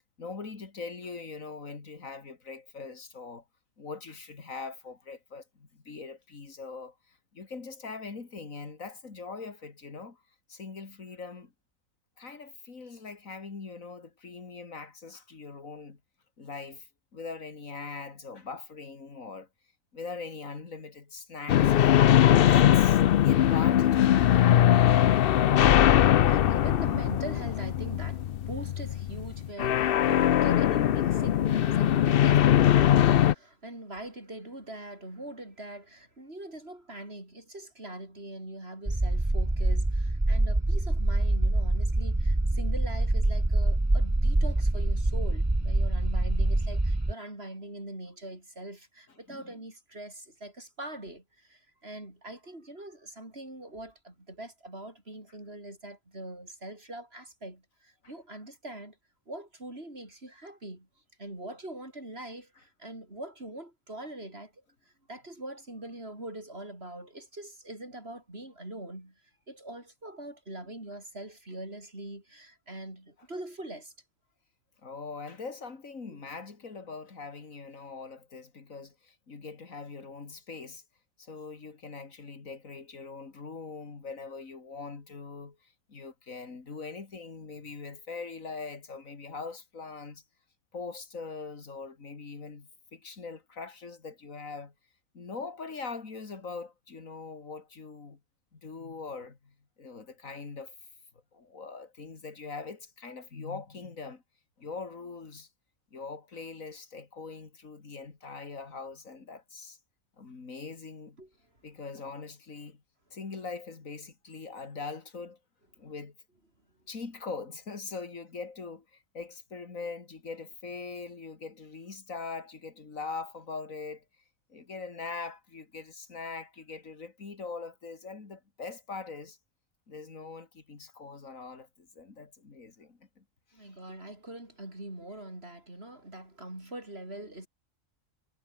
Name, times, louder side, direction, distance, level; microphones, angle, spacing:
voice 1, 0.2-3.4 3.8-10.2 10.5-11.5 12.2-16.0 16.4-19.5 19.9-22.0 22.4-24.8 49.3-49.6 58.0-58.1 74.8-80.8 81.2-90.2 90.7-94.7 95.1-98.2 98.5-100.7 101.3-104.2 104.6-105.5 105.9-109.8 110.2-111.2 111.6-112.8 113.1-115.4 115.8-116.1 116.9-124.0 124.5-129.4 129.9-133.2 133.8-133.9, left 4 dB, 85° left, 2.9 m, -42 dB
sound 1, 21.5-33.3, left 11 dB, 60° left, 0.6 m, -21 dB
voice 2, 25.8-59.0 59.3-60.9 61.2-64.5 65.1-69.1 69.5-73.9 111.2-111.3 133.5-137.5, right 1 dB, 50° right, 6.8 m, -42 dB
sound 2, 38.9-47.1, right 2 dB, 15° right, 1.3 m, -25 dB
omnidirectional pair, 1.4 m